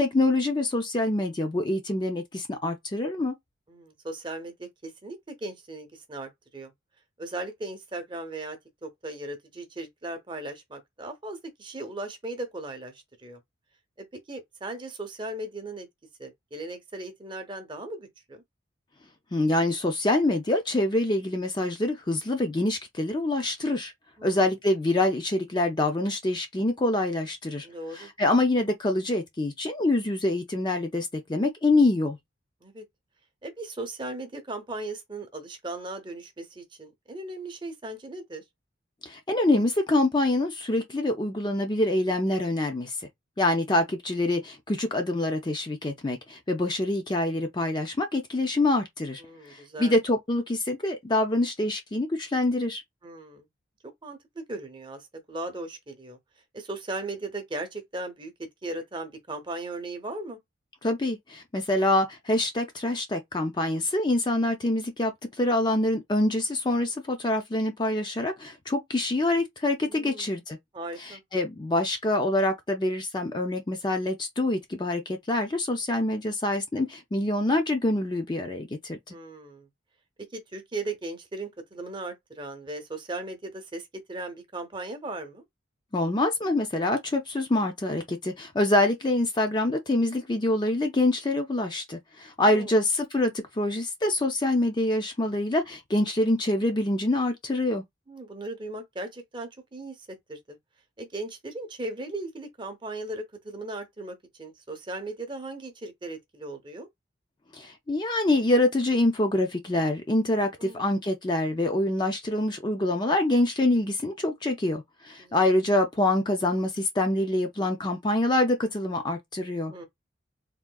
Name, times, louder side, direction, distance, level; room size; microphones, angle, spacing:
voice 1, 0.0-3.4 19.3-23.9 24.2-27.7 27.9-32.2 39.1-43.0 43.4-49.2 49.5-52.8 60.8-65.1 65.4-70.6 71.0-79.1 85.9-93.3 93.6-97.8 107.5-119.8, left 2 dB, 20° left, 0.5 m, -25 dB
voice 2, 3.7-6.7 7.2-13.4 14.3-15.9 16.2-18.4 24.2-24.4 27.6-28.1 32.6-32.8 33.4-38.4 49.2-50.0 53.0-53.5 54.0-56.2 56.5-60.4 69.9-70.4 70.7-71.2 79.1-79.7 80.3-85.4 92.4-92.7 98.1-100.6 101.0-106.9 110.6-111.0 115.2-115.5 119.7-119.8, right 2 dB, 25° right, 0.7 m, -37 dB
3.6 x 2.5 x 2.2 m
head